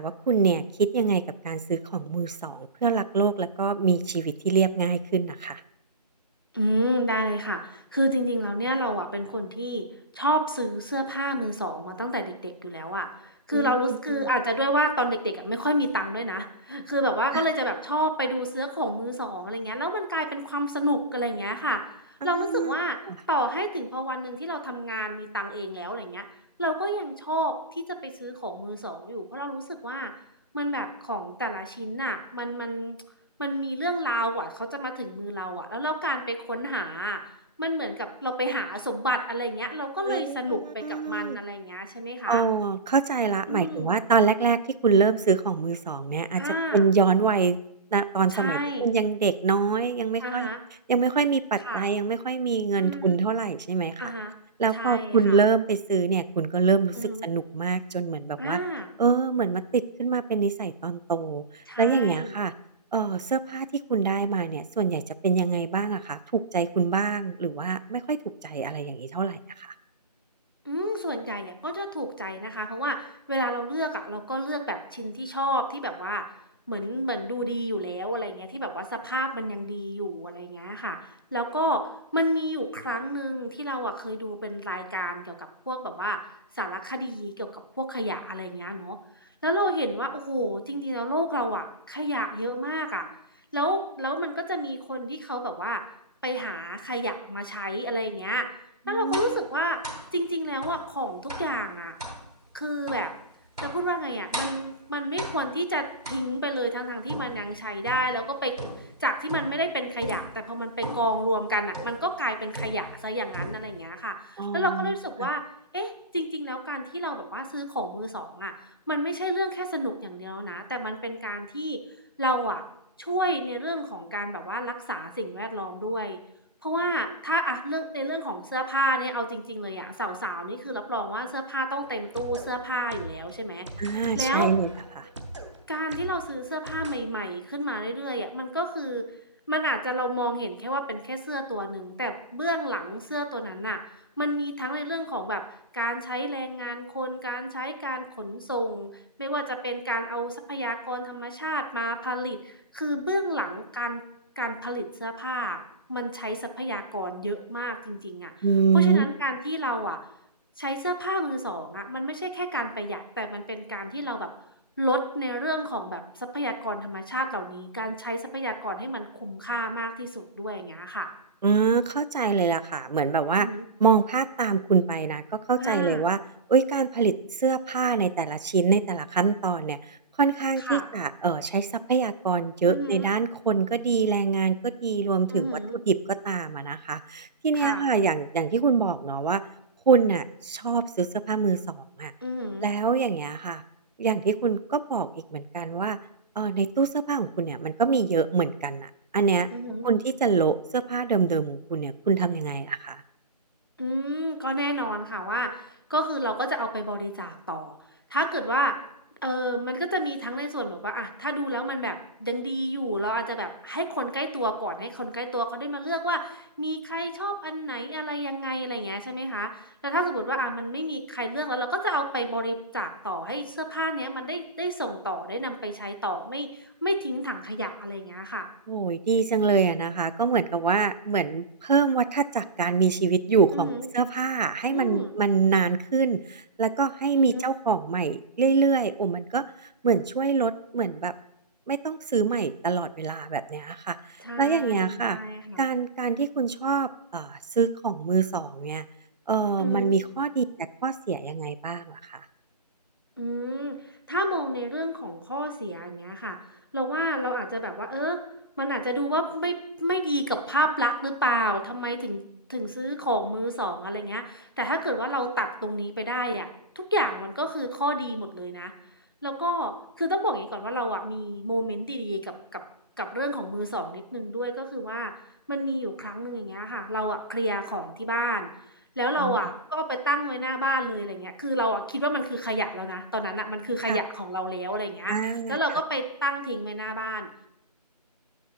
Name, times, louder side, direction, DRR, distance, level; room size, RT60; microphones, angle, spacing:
voice 1, 0.0-5.6 13.5-13.8 14.1-14.2 17.3-17.4 22.3-22.8 23.1-23.2 40.1-41.4 42.3-46.4 46.7-47.6 47.9-50.5 50.9-54.0 54.6-58.6 59.0-61.4 61.8-62.5 62.9-69.7 98.9-99.4 114.4-114.9 115.2-115.3 133.8-134.7 135.0-135.1 158.4-159.1 171.4-173.5 173.8-176.2 176.5-177.2 177.4-179.8 180.2-189.4 189.9-192.1 192.6-193.6 194.0-196.0 196.4-199.5 199.8-203.0 228.7-239.4 239.8-241.1 241.7-244.0 244.4-245.2 245.6-248.9 249.3-252.2 279.2-279.4 283.9-284.0 285.1-285.6, right 5 dB, 80° right, 16 dB, 0.4 m, -25 dB
voice 2, 6.5-9.9 10.1-21.8 22.1-23.0 23.3-26.3 26.6-30.1 30.5-33.0 33.4-37.3 37.6-42.4 43.5-44.0 46.4-46.8 48.3-48.9 50.2-50.6 51.6-51.8 52.8-53.2 54.0-54.3 54.7-55.4 57.0-57.3 58.4-58.9 61.7-62.3 70.7-76.3 76.7-86.3 86.6-89.0 89.4-93.1 93.5-95.8 96.2-98.5 98.9-99.8 100.1-101.9 102.5-103.1 103.6-115.4 115.7-118.5 118.9-121.8 122.2-122.6 123.0-126.2 126.6-134.5 135.7-139.1 139.5-143.8 144.2-145.4 145.7-148.9 149.2-154.0 154.4-155.6 155.9-158.3 158.7-160.0 160.6-164.3 164.8-171.1 173.4-173.7 175.6-176.1 180.6-180.8 182.7-183.1 185.3-185.8 187.5-187.8 192.2-192.7 199.5-199.9 203.8-207.8 208.1-208.8 209.2-228.5 233.5-233.9 234.7-235.1 237.2-237.5 244.2-245.6 249.6-250.0 253.2-253.8 254.1-256.4 256.7-258.2 258.6-262.2 262.5-266.5 266.8-268.7 269.2-272.6 273.0-275.1 275.5-278.5 279.0-285.2 285.5-287.3, equal, 35° left, 6 dB, 0.4 m, -29 dB
sound 1, 99.1-99.4 99.8-100.1 100.6-100.8 101.3-101.6 102.0-102.2 102.9-103.1 103.6-103.9 104.3-104.7 105.2-105.6 106.0-106.6 107.1-108.2 108.6-109.0 109.3-109.7 110.0-110.3 110.8-111.2 111.7-112.1 112.5-113.0 113.3-113.8, right 1 dB, 65° right, 2.6 m, -36 dB
sound 2, 131.8-137.0, right 2 dB, 45° right, 0.7 m, -40 dB
8.6 x 8.4 x 2.4 m, 0.79 s
figure-of-eight pair, 170°, 21 cm